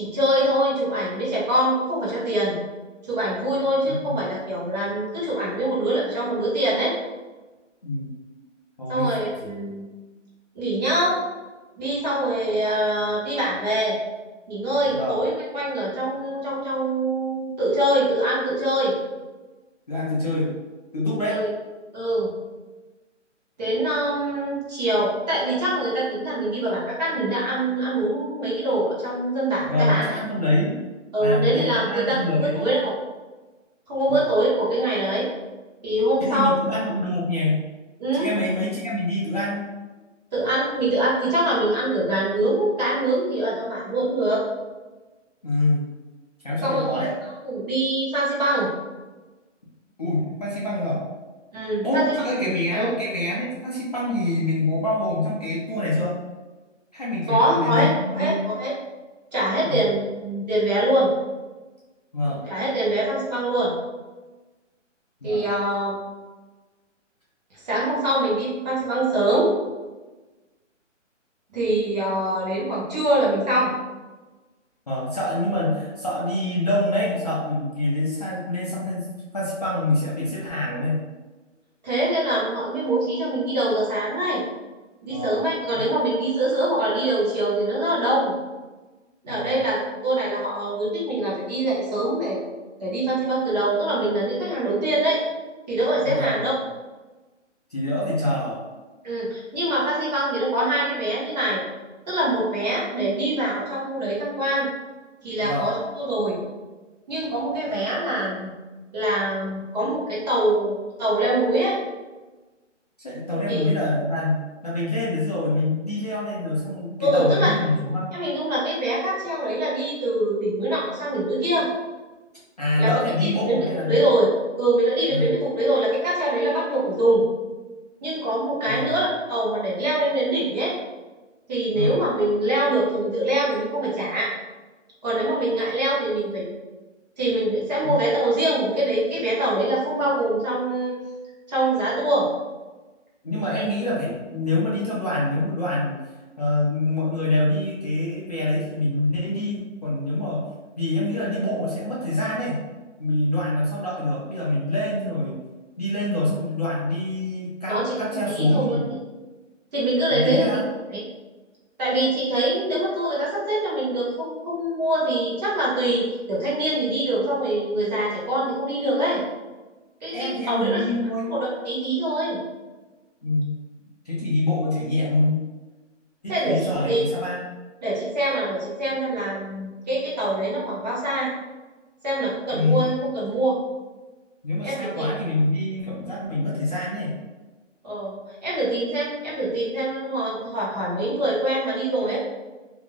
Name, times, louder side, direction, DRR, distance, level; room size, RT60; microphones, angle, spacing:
voice 1, 0.0-2.6 3.0-6.9 8.9-9.9 10.5-11.2 11.8-14.0 14.5-18.9 21.3-21.5 21.9-22.3 23.6-30.1 31.1-32.9 33.9-35.3 35.8-36.6 38.0-38.3 40.3-44.4 46.6-47.0 47.4-48.7 51.5-52.9 57.3-58.7 59.3-61.1 62.3-63.7 65.2-66.0 67.6-69.5 71.5-73.7 81.8-84.4 85.0-88.3 89.2-92.4 92.8-95.2 95.7-96.5 99.0-101.6 102.1-104.7 105.2-106.4 107.1-108.5 108.9-111.8 113.5-113.6 117.0-117.5 118.1-121.7 122.8-122.9 123.2-124.3 124.6-127.2 128.0-130.7 131.5-134.3 135.0-136.5 137.2-140.9 141.5-142.3 143.5-143.6 157.7-159.0 159.7-160.6 160.9-161.0 161.8-169.2 170.0-170.8 171.3-172.4 176.3-177.0 177.8-181.3 182.0-183.6 184.6-185.1 187.8-188.2 188.4-192.2, right 1 dB, 35° right, -7 dB, 0.9 m, -24 dB
voice 2, 8.8-9.1 9.4-9.7 14.9-15.2 19.9-20.5 20.9-21.4 29.7-30.8 31.2-32.7 34.1-34.2 36.2-37.6 38.1-39.6 45.4-45.9 46.4-47.1 50.0-51.0 51.8-56.2 56.9-58.4 59.6-59.9 62.1-62.4 65.2-65.5 74.9-79.1 79.3-81.0 85.1-85.4 85.8-85.9 89.3-89.6 96.0-96.4 97.7-98.6 105.4-105.7 113.0-118.1 122.6-124.1 125.1-125.3 128.7-129.0 131.7-132.0 137.8-138.0 143.2-146.0 146.4-150.4 150.8-152.6 153.0-155.4 155.8-158.9 160.1-160.6 170.1-171.3 173.2-173.6 174.1-175.4 176.2-177.4 182.5-182.9 184.4-187.2, left 2 dB, 35° left, -7 dB, 0.4 m, -25 dB
2.5 x 2.2 x 3.1 m, 1.2 s
hypercardioid pair, 155°, 37 cm